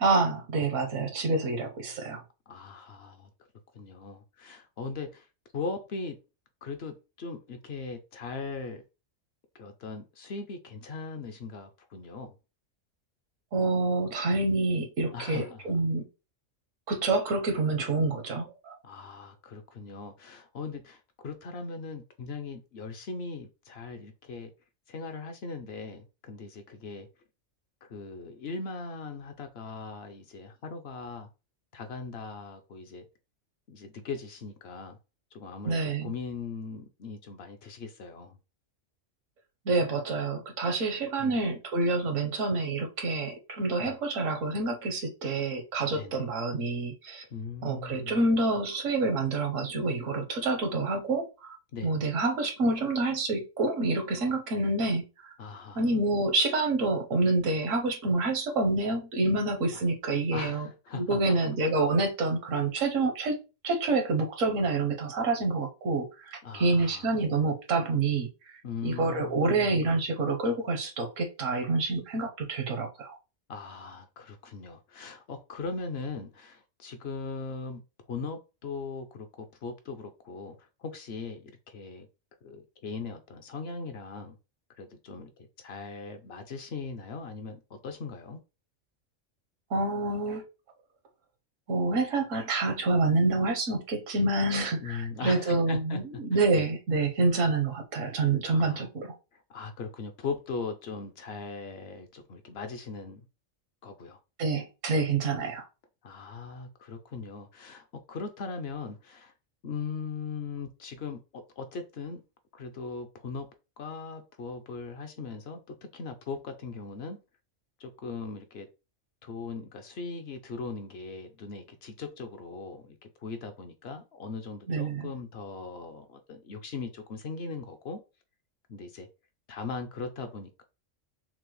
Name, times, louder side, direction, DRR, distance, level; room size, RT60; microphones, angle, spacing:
voice 1, 0.0-2.2 13.5-16.1 16.9-18.7 35.6-36.1 39.6-47.2 47.6-51.5 51.8-55.3 55.8-60.7 60.9-63.4 63.6-73.2 89.7-90.4 91.7-99.1 104.4-105.6 124.7-125.1, right 3 dB, 80° right, 4 dB, 1.3 m, -27 dB
voice 2, 2.5-3.3 3.7-5.3 5.5-6.2 6.6-8.8 9.6-12.3 15.1-15.8 18.8-24.5 24.9-27.1 27.8-31.3 31.7-33.1 33.7-35.0 35.3-38.4 41.2-41.4 43.8-44.0 45.9-46.2 47.3-48.2 51.7-51.9 55.4-55.9 59.7-59.9 60.3-61.2 66.4-67.2 68.6-70.0 73.5-77.8 78.1-82.1 82.4-84.4 84.8-88.4 94.8-96.0 96.3-96.7 98.5-98.9 99.3-103.2 103.8-104.2 106.0-109.3 109.6-112.2 112.5-113.5 113.8-117.2 117.8-118.7 119.2-128.0 128.7-129.1 129.5-130.6, left 4 dB, 60° left, 7 dB, 0.8 m, -39 dB
5.9 x 2.1 x 3.0 m, 0.29 s
omnidirectional pair, 1.3 m